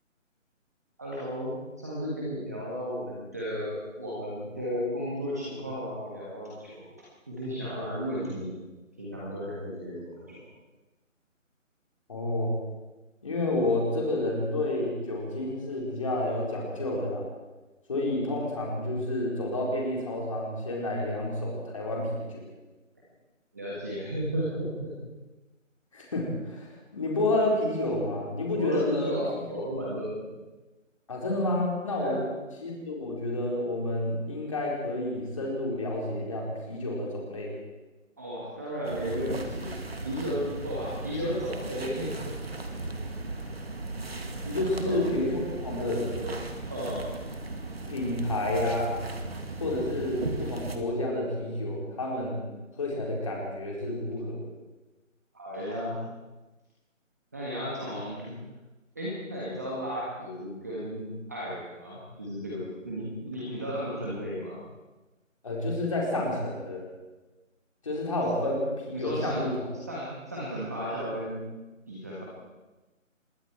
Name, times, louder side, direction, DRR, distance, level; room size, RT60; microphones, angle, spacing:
voice 1, 1.0-8.6 9.0-10.4 23.5-24.9 28.5-30.3 32.0-32.2 38.2-42.3 44.4-45.3 45.7-46.4 46.7-47.1 55.3-56.0 57.3-58.4 58.9-64.6 68.9-69.5 69.9-71.4 71.9-72.2, equal, 10° right, -6 dB, 1.7 m, -34 dB
voice 2, 12.1-12.5 13.2-17.2 17.9-22.5 25.9-29.2 29.6-29.7 31.1-32.2 32.6-37.6 44.5-46.1 47.9-49.0 49.6-52.4 52.8-54.5 65.4-66.8 67.8-69.7, left 1 dB, 25° left, -3 dB, 4.6 m, -30 dB
sound 1, 38.8-50.8, right 2 dB, 50° right, 2.5 m, -37 dB
26.0 x 22.0 x 4.6 m, 1.1 s
figure-of-eight pair, 180°, 39 cm